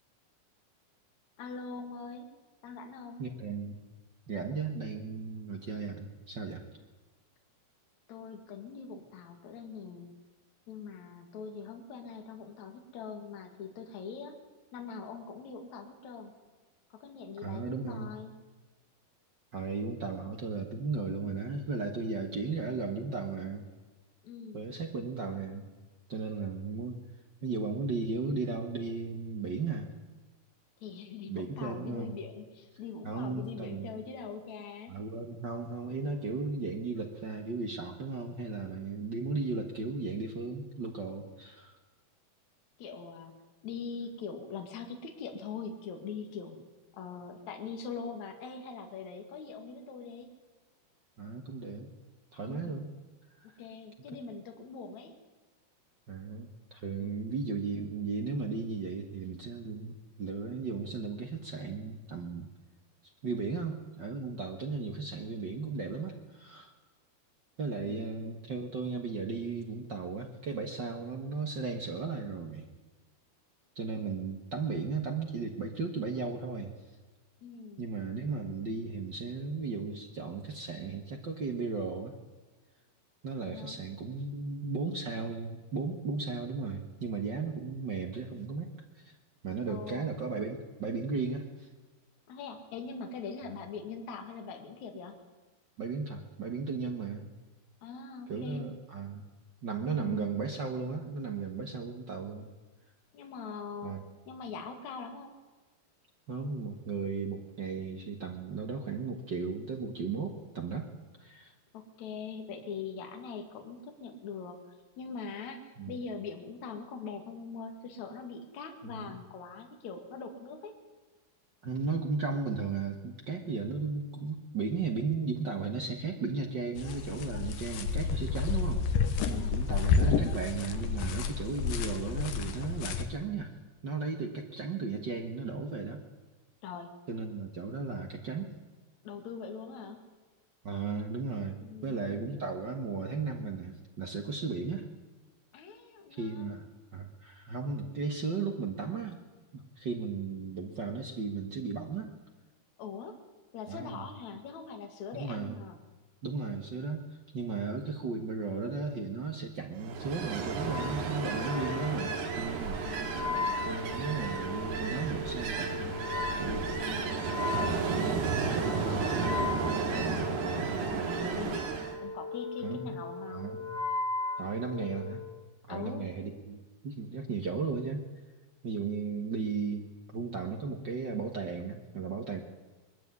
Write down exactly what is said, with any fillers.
Alo ông ơi, đang rảnh không? Nghe rảnh chứ đang ngồi chơi à, sao vậy? Tôi tính đi Vũng Tàu tới đây nè. Nhưng mà tôi thì không quen ai trong Vũng Tàu hết trơn. Mà thì tôi thấy á, năm nào ông cũng đi Vũng Tàu hết trơn. Có cái niệm gì đấy Ờ đúng rồi, coi. hồi Vũng Tàu ở tôi là đúng người luôn rồi đó, với lại tôi giờ chuyển ra ở gần Vũng Tàu mà, Ừ. tôi ở sát bên Vũng Tàu nè, cho nên là muốn bây giờ bạn muốn đi kiểu đi đâu, đi biển à? Thì đi Vũng Biển chơi Tàu đúng thì đi không? biển. Đi Vũng Tàu thì Không đi biển tầm chơi chứ đâu cha. ở bên không không ý nó kiểu dạng du lịch à, kiểu resort đúng không, hay là bạn đi muốn đi du lịch kiểu dạng địa phương local? Kiểu à, đi kiểu làm sao cho tiết kiệm thôi. Kiểu đi kiểu ờ, tại đi solo mà. Ê hay là tới đấy có gì ông đi với tôi đi. À, cũng được, thoải Ừ. mái luôn. Ok, chứ đi mình tôi cũng buồn ấy. À, thường ví dụ gì vậy, nếu mà đi như vậy thì mình sẽ lựa ví dụ mình sẽ lựa cái khách sạn tầm view biển không, ở Vũng Tàu tính ra nhiều khách sạn view biển cũng đẹp lắm á. Với lại ờ, theo tôi nha, bây giờ đi Vũng Tàu á, cái bãi sau nó, nó sẽ đang sửa lại rồi, cho nên mình tắm biển á, tắm chỉ được bãi trước với bãi dâu thôi. Ừ. Nhưng mà nếu mà mình đi thì mình sẽ ví dụ mình sẽ chọn khách sạn thì chắc có cái Imperial á, nó là khách Ủa? sạn cũng bốn sao, bốn bốn sao đúng rồi, nhưng mà giá nó cũng mềm chứ không có mắc, mà nó Ồ. được cái là có bãi biển, bãi biển riêng á. À, thế à? Ê, nhưng mà cái đấy là bãi biển nhân tạo hay là bãi biển thiệt vậy? Bãi biển thật, bãi biển tư nhân mà, À, kiểu nó ok. à, nằm nó nằm gần bãi sau luôn á, nó nằm gần bãi sau Vũng Tàu luôn. Nhưng mà Mà nhưng mà giá không cao lắm không? nó một người một ngày thì tầm đâu đó khoảng một triệu tới một triệu mốt tầm đó. Ok, vậy thì giá này cũng chấp nhận được. Nhưng mà Ừ. bây giờ biển Vũng Tàu nó còn đẹp không ông ơi? Tôi sợ nó bị cát Ừ. vàng quá, cái kiểu nó đục nước ấy. Nó cũng trong bình thường à, cát bây giờ nó cũng biển hay biển Vũng Tàu thì nó sẽ khác biển Nha Trang, nó cái chỗ là Nha Trang là cát nó sẽ trắng đúng không, còn Vũng Tàu là nó là cát vàng mà, nhưng mà ở cái chỗ như rồi đó thì nó là cát trắng nha, nó lấy từ cát trắng từ Nha Trang nó đổ về đó, Trời, cho nên là chỗ đó là cát trắng. đầu tư vậy luôn hả? Ờ đúng rồi, Ừ. với lại Vũng Tàu á, mùa tháng năm này nè là sẽ có sứa biển á, À, khi mà ngon. à, không cái sứa lúc mình tắm á, khi mình đụng vào nó sẽ bị mình sẽ bị bỏng á. Ủa, là sữa Đó, đỏ hả? Chứ không phải là sữa để đúng rồi, ăn hả? đúng rồi sứa đó, nhưng mà ở cái khu Imperial đó, đó thì nó sẽ chặn sứa này cho nó nó nó là nó riêng đó mà, cho nên là nếu mà nó được sẽ chặn. Có cái cái cái Ừ. nào mà. À, rồi năm ngày rồi hả? Rồi năm Ừ. ngày thì đi rất nhiều chỗ luôn chứ, ví dụ như đi Vũng Tàu nó có một cái bảo tàng á, gọi là bảo tàng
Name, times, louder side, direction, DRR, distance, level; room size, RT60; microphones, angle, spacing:
voice 1, 1.4-2.3 2.6-3.2 8.1-10.1 10.7-14.3 14.7-16.3 16.9-18.3 24.2-24.6 30.8-34.9 42.8-43.4 43.6-46.6 47.0-50.3 52.4-52.8 53.6-55.1 57.0-57.2 67.8-68.2 77.4-77.9 83.4-83.8 89.7-90.1 92.3-95.1 97.8-98.7 99.9-100.4 103.1-103.9 104.3-105.3 111.7-114.6 115.0-120.7 129.2-129.5 136.6-136.9 139.0-140.0 141.6-142.4 145.5-146.5 152.8-153.2 153.5-155.8 162.8-163.7 166.7-173.5 175.7-176.0, left 5 dB, 50° left, 4 dB, 3.2 m, -42 dB
voice 2, 3.2-3.8 4.3-6.6 17.4-18.1 19.5-23.7 24.5-25.7 26.1-27.0 27.4-29.9 31.3-32.2 33.0-33.9 34.9-41.8 51.2-51.9 52.3-52.9 53.4-53.5 56.1-62.5 63.2-66.7 67.6-72.7 73.7-76.7 77.8-82.1 83.2-89.1 89.4-91.7 95.8-97.3 98.3-99.3 99.6-102.5 103.8-104.0 106.3-110.9 111.2-111.5 115.8-116.0 118.8-119.2 121.6-129.2 129.5-133.5 133.8-136.0 137.1-138.5 140.6-144.8 146.1-149.2 149.5-152.1 153.7-154.0 155.1-155.6 156.2-157.1 157.3-162.8 163.6-166.1 166.4-166.8 172.6-173.0 173.3-173.8 174.4-175.2 175.7-178.1 178.6-182.4, right 4 dB, 60° right, 3 dB, 1.1 m, -35 dB
sound 1, 126.8-133.0, left 5 dB, 70° left, 2.8 m, -30 dB
Ocean, 159.8-172.0, right 5 dB, 80° right, 4.0 m, -33 dB
Wind instrument woodwind instrument, 160.5-175.3, left 3 dB, 5° left, 3.5 m, -37 dB
22.0 x 14.0 x 9.6 m, 1.3 s
omnidirectional pair, 4.4 m